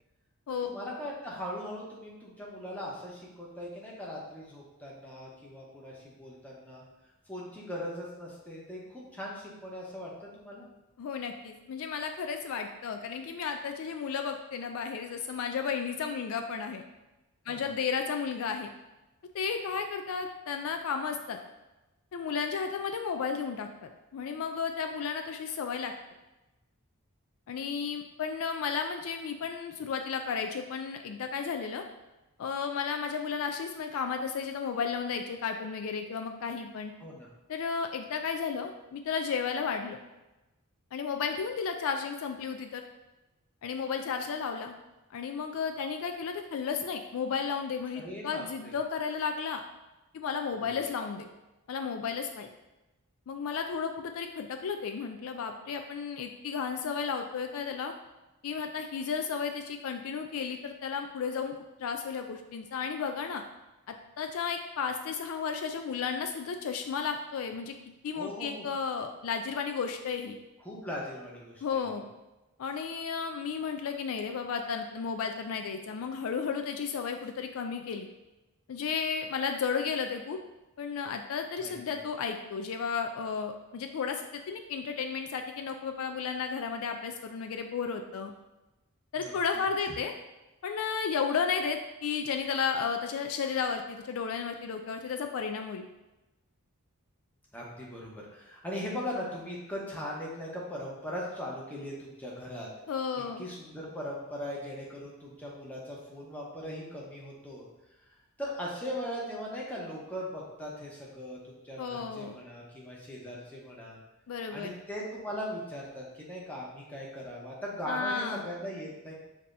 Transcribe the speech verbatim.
हो. मला काय वाटतं हळू-हळू तुम्ही तुमच्या मुलाला असं शिकवताय, की नाही का रात्री झोपताना किंवा कोणाशी बोलताना फोनची गरजच नसते. ते खूप छान शिकवण आहे असं वाटतं तुम्हाला? हो, नक्कीच. म्हणजे मला खरंच वाटतं, कारण की मी आताची जी मुलं बघते ना बाहेर, जसं माझ्या बहिणीचा मुलगा पण आहे, हां, माझ्या हां. दिराचा मुलगा आहे. तर ते काय करतात, त्यांना कामं असतात. तर मुलांच्या हातामध्ये मोबाईल देऊन टाकतात आणि मग अ, त्या मुलांना तशी सवय लागते. आणि पण मला म्हणजे मी पण सुरुवातीला करायचे, पण एकदा काय झालेलं, अ, मला माझ्या मुलाला अशीच मी कामात असायचे तर मोबाईल लावून द्यायचे, कार्टून वगैरे किंवा मग काही पण. हो ना. तर अ, एकदा काय झालं, मी त्याला जेवायला वाढलं आणि मोबाईल ठेवून दिला, चार्जिंग संपली होती तर. आणि मोबाईल चार्जला लावला आणि मग अ, त्याने काय केलं, ते खाल्लंच नाही. मोबाईल लावून दे म्हणजे अरे इतका जिद्द बापरे! करायला लागला, की मला मोबाईलच हां. लावून दे. मला मोबाईलच पाहिजे. मग मला थोडं कुठेतरी खटकलं ते. म्हटलं, "बापरे! आपण इतकी घाण सवय लावतोय का त्याला, की आता ही जर सवय त्याची कंटिन्यू केली, तर त्याला पुढे जाऊन खूप त्रास होईल या गोष्टींचा." आणि बघा ना, आत्ताच्या एक पाच ते सहा वर्षाच्या मुलांना सुद्धा चष्मा लागतोय. म्हणजे किती हो, मोठी हो, एक हो. अ, लाजिरवाणी गोष्ट आहे ही. खूप लाजिरवाणी गोष्ट आहे. हो. आणि अ, मी म्हटलं, की "नाही रे बाबा, आता मोबाईल तर नाही द्यायचा." मग हळू-हळू त्याची सवय कुठेतरी कमी केली. म्हणजे मला जड गेलं ते खूप. पण आता तरी आई सध्या तो गं! ऐकतो. जेव्हा अ, म्हणजे थोडासा देते ना एंटरटेनमेंटसाठी, की नको बाबा मुलांना घरामध्ये अभ्यास करून वगैरे बोर होतं. तर बरोबर. थोडंफार देते. पण अ, एवढं नाही देत, की ज्याने त्याला अ, त्याच्या शरीरावरती, त्याच्या डोळ्यांवरती, डोक्यावरती त्याचा परिणाम होईल. अगदी बरोबर. आणि हे बघा ना, तुम्ही इतकं छान एक नाही का परंपराच चालू केली आहे तुमच्या घरात. इतकी हो. सुंदर परंपरा आहे जेणेकरून तुमच्या मुलाचा फोन वापरही कमी होतो. तर अशा वेळा जेव्हा नाही का लोकं बघतात हे सगळं तुमच्या घरचे हो. म्हणा किंवा शेजारचे म्हणा आणि बरोबर. ते तुम्हाला विचारतात, की नाही का आम्ही काय करावं? आता गाणं हे हां. सगळ्यांना येत नाही.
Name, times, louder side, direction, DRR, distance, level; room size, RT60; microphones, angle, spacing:
voice 1, 0.6-6.8 7.3-10.7 17.5-17.7 37.0-37.3 47.9-48.7 50.5-50.8 68.1-68.7 70.6-71.8 81.6-82.0 89.1-89.6 97.5-102.7 103.4-107.7 108.4-114.0 114.5-119.1, equal, 5° left, -4 dB, 0.9 m, -39 dB
voice 2, 11.0-16.8 17.5-18.7 19.3-21.4 22.1-25.9 27.5-31.8 32.4-36.9 37.5-40.0 40.9-42.8 43.6-44.7 45.1-49.6 50.1-51.2 51.7-52.5 53.3-57.9 58.4-63.4 63.9-67.7 68.0-70.4 71.6-72.0 72.6-78.1 78.7-80.4 80.8-88.3 89.1-90.1 90.6-95.9 102.9-103.5 111.8-112.4 114.3-114.7 117.9-118.4, left 6 dB, 65° left, 5 dB, 0.3 m, -33 dB
7.1 x 2.8 x 2.6 m, 1.0 s
head